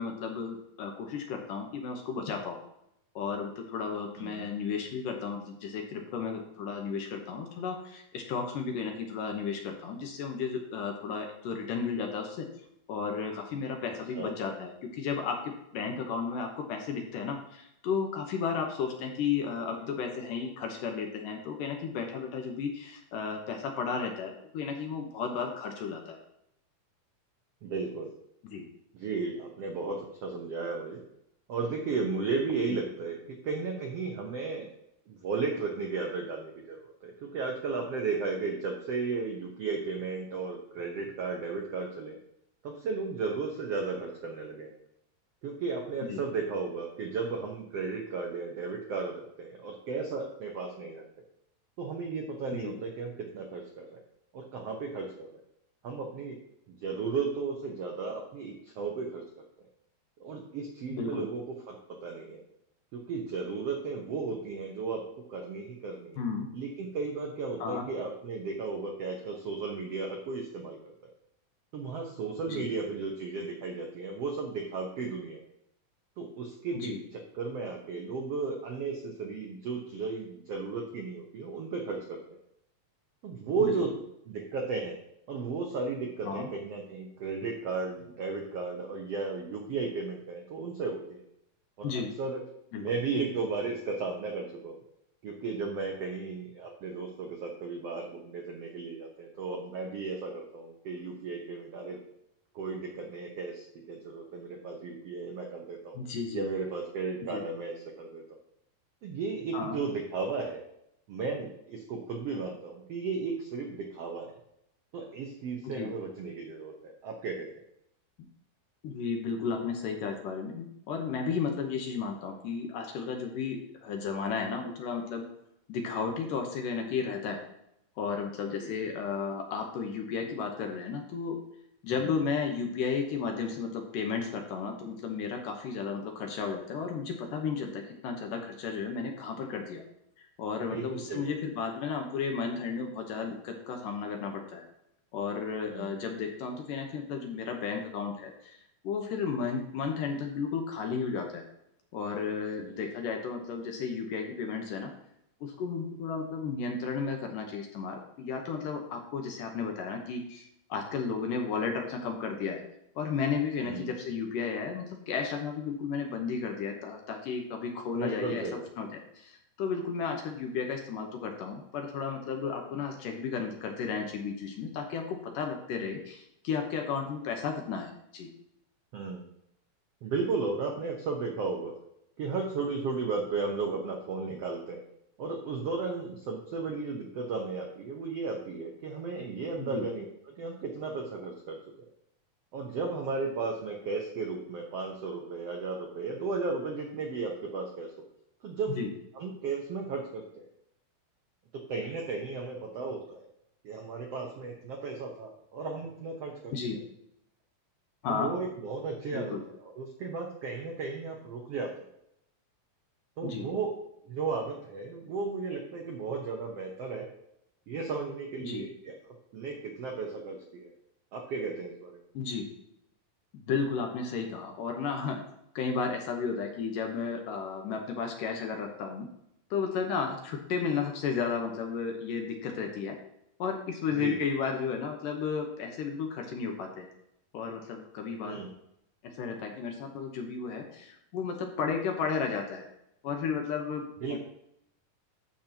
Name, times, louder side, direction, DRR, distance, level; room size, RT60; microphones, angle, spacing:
voice 1, 0.0-2.6 3.2-12.5 12.9-26.2 28.4-28.7 32.7-32.8 46.0-46.2 52.6-52.8 61.0-61.3 66.2-66.5 67.6-67.9 72.5-72.7 76.7-77.0 83.6-83.8 86.2-86.5 91.8-92.1 92.7-92.9 105.9-106.4 107.3-107.4 109.5-109.8 115.6-115.9 118.8-125.3 125.7-127.4 128.0-131.4 131.8-139.8 140.2-144.7 145.1-151.4 151.9-154.9 155.4-162.6 163.0-168.9 169.2-178.3 189.6-189.9 198.7-198.9 206.5-206.8 208.0-208.3 209.1-209.4 213.2-213.5 218.4-218.7 222.1-222.5 223.3-225.2 225.6-229.1 229.5-233.0 233.4-236.9 237.3-238.4 239.0-242.7 243.0-244.2, left 5 dB, 70° left, 3 dB, 2.4 m, -33 dB
voice 2, 27.6-28.1 28.9-31.0 31.5-34.7 35.1-42.2 42.6-44.7 45.4-51.0 51.8-54.0 54.3-55.4 55.8-56.4 56.7-59.4 60.2-62.4 62.9-65.0 65.3-66.2 66.5-70.9 71.7-75.4 76.2-82.2 83.2-83.9 84.3-85.0 85.3-91.2 91.8-91.9 92.2-92.4 92.7-94.8 95.2-102.0 102.5-106.0 106.3-108.2 109.0-110.6 111.1-114.3 114.9-117.5 128.6-128.7 131.9-132.1 140.7-141.3 145.7-145.9 152.6-152.9 163.6-163.9 168.0-168.6 178.9-179.2 180.0-181.7 182.2-184.8 185.2-190.0 190.4-191.6 192.5-197.9 198.4-198.7 199.1-200.4 201.5-203.3 203.6-206.5 208.1-211.9 213.2-213.7 214.0-217.1 217.7-218.9 219.3-220.7 221.1-222.0 233.9-234.2 238.2-238.5 244.0-244.2, right 4 dB, 80° right, 1 dB, 1.4 m, -34 dB
14.0 x 6.0 x 2.9 m, 0.77 s
omnidirectional pair, 4.3 m